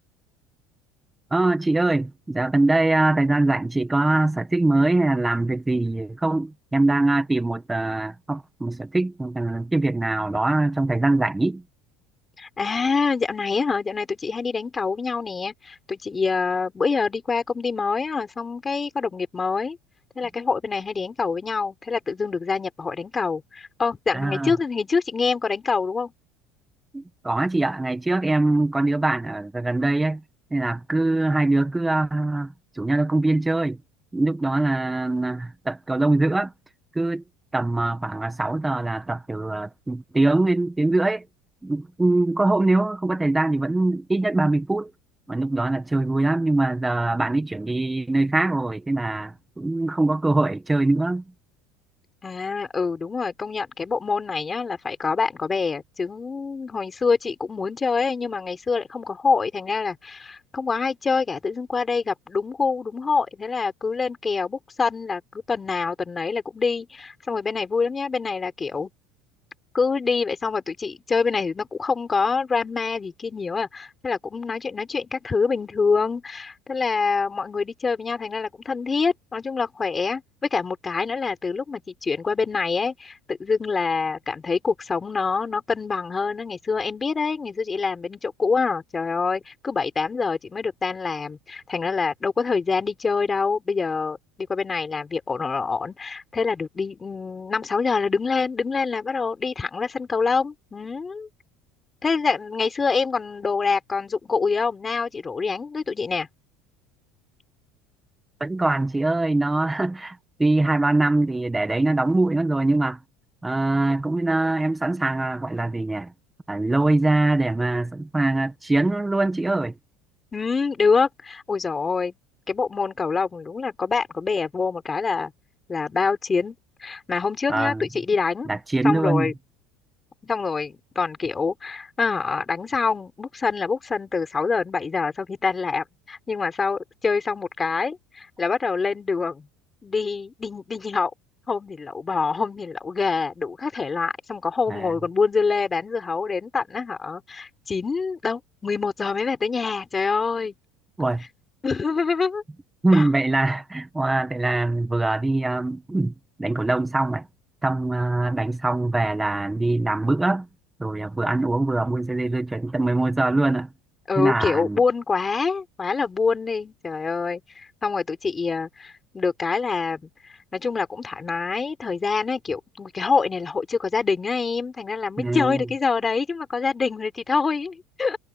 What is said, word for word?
Ờ, chị ơi, dạo gần đây à, thời gian rảnh chị có sở thích mới hay là làm việc gì không? Em đang à, tìm một à, học một sở thích một, à, cái việc nào đó trong thời gian rảnh ý. À, dạo này á hả? Dạo này tụi chị hay đi đánh cầu với nhau nè. Tụi chị ờ, bữa giờ đi qua công ty mới á, xong cái có đồng nghiệp mới. Thế là cái hội bên này hay đi đánh cầu với nhau. Thế là tự dưng được gia nhập vào hội đánh cầu. Ồ, dạo ngày trước À, ngày trước chị nghe em có đánh cầu đúng không? có chị ạ, ngày trước em có đứa bạn ở gần gần đây ấy, nên là cứ hai đứa cứ à, rủ nhau ra công viên chơi. Lúc đó là, là tập cầu lông giữa, cứ tầm à, khoảng là sáu giờ là tập từ à, tiếng đến tiếng rưỡi. Ừ, có hôm nếu không có thời gian thì vẫn ít nhất ba mươi phút, mà lúc đó là chơi vui lắm, nhưng mà giờ bạn ấy chuyển đi nơi khác rồi, thế là cũng không có cơ hội để chơi nữa. À, ừ đúng rồi, công nhận cái bộ môn này nhá là phải có bạn có bè. Chứ hồi xưa chị cũng muốn chơi ấy, nhưng mà ngày xưa lại không có hội. Thành ra là không có ai chơi cả, tự dưng qua đây gặp đúng gu đúng hội, thế là cứ lên kèo book sân là cứ tuần nào tuần nấy là cũng đi. Xong rồi bên này vui lắm nhá, bên này là kiểu cứ đi vậy, xong rồi tụi chị chơi bên này thì nó cũng không có drama gì kia nhiều à, thế là cũng nói chuyện nói chuyện các thứ bình thường. Thế là mọi người đi chơi với nhau thành ra là cũng thân thiết, nói chung là khỏe. Với cả một cái nữa là từ lúc mà chị chuyển qua bên này ấy, tự dưng là cảm thấy cuộc sống nó nó cân bằng hơn đó. Ngày xưa em biết đấy, ngày xưa chị làm bên chỗ cũ à, trời ơi cứ bảy tám giờ chị mới được tan làm, thành ra là đâu có thời gian đi chơi đâu. Bây giờ đi qua bên này làm việc ổn ổn ổn, thế là được đi ừ, năm sáu giờ là đứng lên đứng lên là bắt đầu đi thẳng ra sân cầu lông. Ừ. Thế dạ, ngày xưa em còn đồ đạc còn dụng cụ gì không, nào chị rủ đi đánh với tụi chị nè. Vẫn còn chị ơi, nó tuy hai ba năm thì để đấy nó đóng bụi mất rồi, nhưng mà à, cũng à, em sẵn sàng, à, gọi là gì nhỉ, à, lôi ra để mà sẵn sàng à, chiến luôn chị ơi. Ừ, được. Ôi dồi ôi, cái bộ môn cầu lông đúng là có bạn có bè vô một cái là là bao chiến. Mà hôm trước nhá, À, tụi chị đi đánh đã chiến xong rồi luôn. xong rồi còn kiểu à, đánh xong book sân là book sân từ sáu giờ đến bảy giờ sau khi tan làm. Nhưng mà sau chơi xong một cái là bắt đầu lên đường đi đi đi nhậu. Hôm thì lẩu bò, hôm thì lẩu gà, đủ các thể loại. Xong có hôm ngồi À, còn buôn dưa lê bán dưa hấu đến tận á hả chín đâu mười một giờ mới về tới nhà, trời ơi. ui, vậy là wow, vậy là vừa đi um, đánh cầu lông xong này, xong uh, đánh xong về là đi làm bữa, rồi uh, vừa ăn uống vừa buôn dê dê chuyển tận mười một giờ luôn ạ. Thế Ừ, là kiểu buôn quá, quá là buôn đi trời ơi. Xong rồi tụi chị à, được cái là nói chung là cũng thoải mái thời gian ấy, kiểu cái hội này là hội chưa có gia đình á em, thành ra là mới chơi được cái ừ, giờ đấy, chứ mà có gia đình rồi thì thôi.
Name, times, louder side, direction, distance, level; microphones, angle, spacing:
voice 1, 1.3-11.6 24.1-24.5 26.9-30.2 30.5-33.8 34.1-36.5 36.9-37.2 37.5-41.2 41.6-44.9 45.3-51.2 108.4-113.0 113.4-116.1 116.5-119.8 127.5-127.8 128.4-129.3 144.7-144.9 151.0-151.2 152.8-157.3 157.6-160.5 160.8-163.7 164.2-164.8 175.2-175.7, right 2 dB, 10° right, 1.7 m, -23 dB
voice 2, 12.4-19.8 20.2-26.1 52.2-68.9 69.7-94.2 94.5-101.3 102.0-106.3 120.3-122.1 122.5-125.3 125.7-126.6 126.8-128.5 128.8-129.3 130.2-139.5 139.8-141.1 141.5-150.5 151.6-152.4 152.9-153.1 164.1-170.1 170.5-178.2, left 4 dB, 15° left, 5.2 m, -25 dB
cardioid pair, 145°, 0 cm